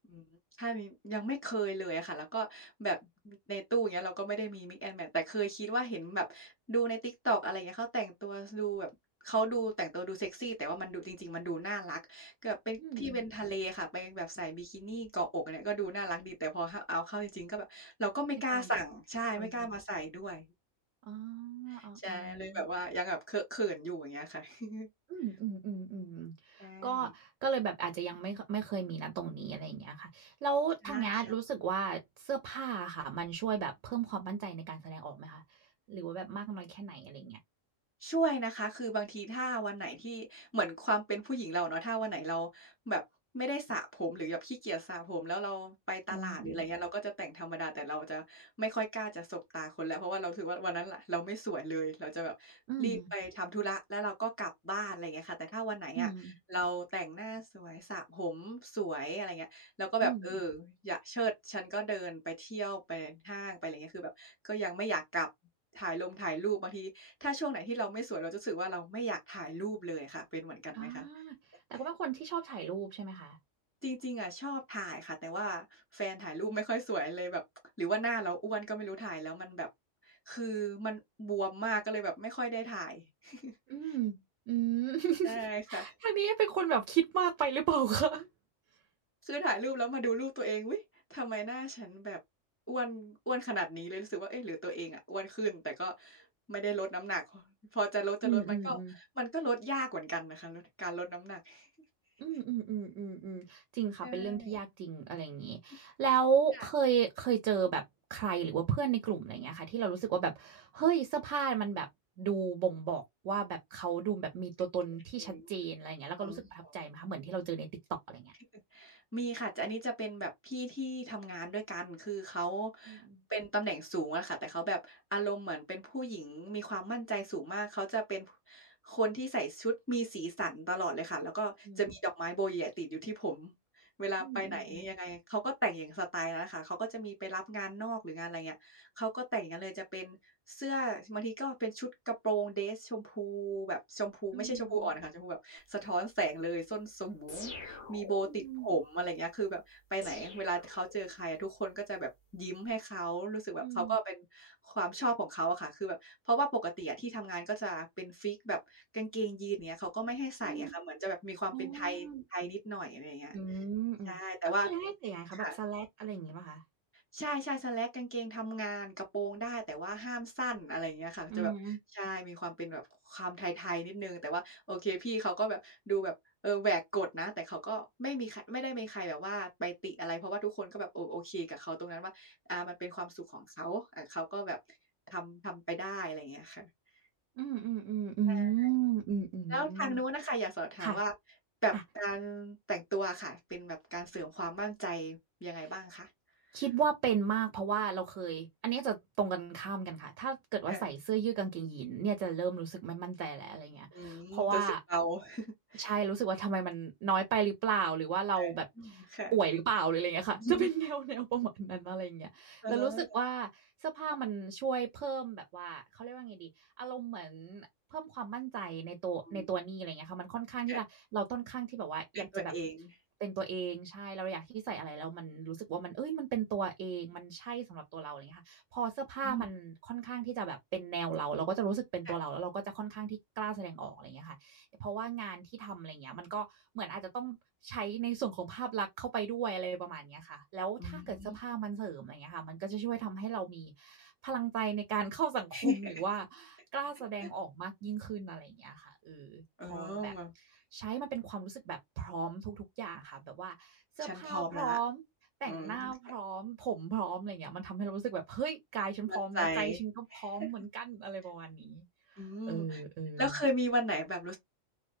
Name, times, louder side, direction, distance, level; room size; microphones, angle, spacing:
voice 1, 0.6-3.0 3.2-8.9 9.2-20.5 21.7-24.9 26.6-27.1 30.9-31.1 38.0-43.0 43.3-56.1 56.5-65.3 65.7-71.1 73.8-77.4 77.8-79.7 80.1-83.5 85.2-85.8 89.2-90.8 91.1-92.2 92.7-98.8 99.2-101.7 104.0-104.6 106.5-106.7 115.2-115.4 116.2-116.5 118.7-123.0 123.3-140.2 140.5-162.1 162.3-163.3 164.1-164.7 165.3-165.6 167.1-176.1 176.4-184.6 185.1-186.7 188.3-188.7 189.5-191.1 191.6-196.1 200.7-200.9 203.9-204.6 204.9-205.4 205.7-205.9 208.4-209.4 210.4-210.7 212.6-213.1 219.3-219.5 220.7-220.8 222.1-222.9 229.2-229.5 232.1-232.2 240.8-241.4 245.5-245.9 249.6-250.3 254.0-254.8 255.4-255.9 259.1-259.8 260.1-260.3 262.2-262.8 263.2-264.4, right 2 dB, 15° left, 0.5 m, -36 dB
voice 2, 12.8-13.2 18.5-18.7 19.4-19.7 21.1-22.6 25.1-35.4 35.9-37.4 46.1-46.7 52.7-53.1 56.0-56.3 60.0-60.3 70.7-71.4 71.7-73.4 83.7-84.2 84.5-88.3 98.2-98.9 102.2-107.8 108.1-111.9 112.2-117.7 118.1-118.3 122.9-123.2 131.7-131.8 134.2-134.8 144.3-144.9 148.2-148.7 153.6-154.0 160.4-160.7 161.5-162.2 163.3-164.2 164.6-166.6 171.3-171.8 187.4-190.0 190.8-191.0 191.7-191.8 196.5-204.8 205.8-209.1 209.3-216.5 216.8-217.7 217.9-222.5 223.2-236.5 236.7-237.4 237.6-250.1 250.7-255.0 255.4-261.8 262.2-263.4, right 7 dB, 85° right, 0.9 m, -35 dB
sound 1, 147.3-148.5 150.0-151.3, left 4 dB, 65° left, 1.2 m, -46 dB
2.5 x 2.1 x 2.4 m
omnidirectional pair, 1.3 m